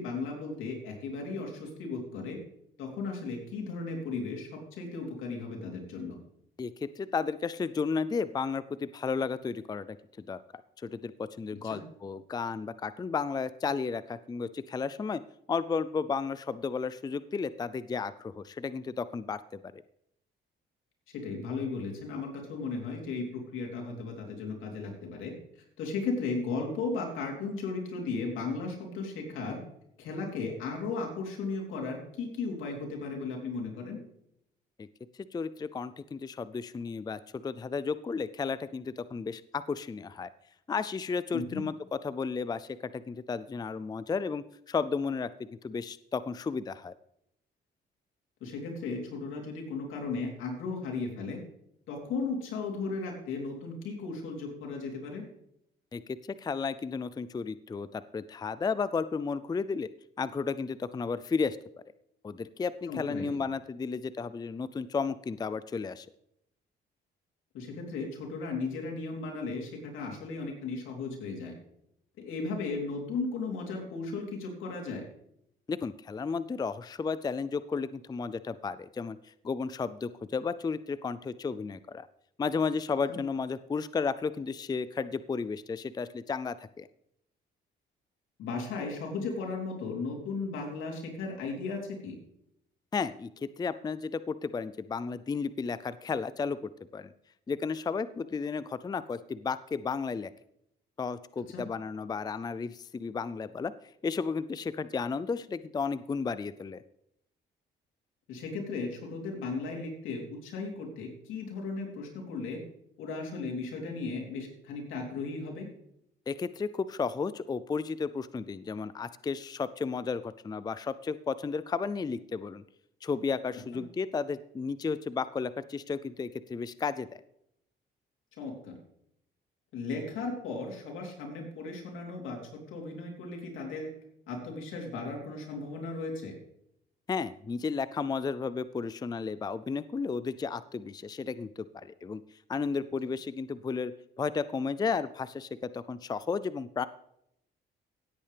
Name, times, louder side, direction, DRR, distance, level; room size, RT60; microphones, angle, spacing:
voice 1, 0.0-2.4 2.8-6.2 11.6-11.8 21.1-29.6 30.0-34.0 41.3-41.6 48.4-51.4 51.9-55.2 62.9-63.4 67.5-71.5 72.2-75.0 83.1-83.2 88.4-92.2 101.5-101.6 108.3-112.6 113.0-115.7 123.7-123.8 128.4-128.7 129.7-133.9 134.3-136.3, left 3 dB, 85° left, 0 dB, 3.4 m, -36 dB
voice 2, 6.6-10.4 10.8-15.2 15.5-19.8 34.8-34.9 35.3-40.3 40.7-41.7 42.0-46.9 55.9-56.0 56.4-59.9 60.2-61.6 62.2-66.1 75.7-82.1 82.4-86.9 92.9-97.1 97.5-100.3 101.0-103.7 104.0-106.8 116.3-122.6 123.0-127.2 137.1-142.2 142.5-143.9 144.2-146.9, left 5 dB, 20° left, 16 dB, 0.4 m, -33 dB
16.5 x 8.6 x 3.4 m, 0.76 s
cardioid pair, 90°, 20 cm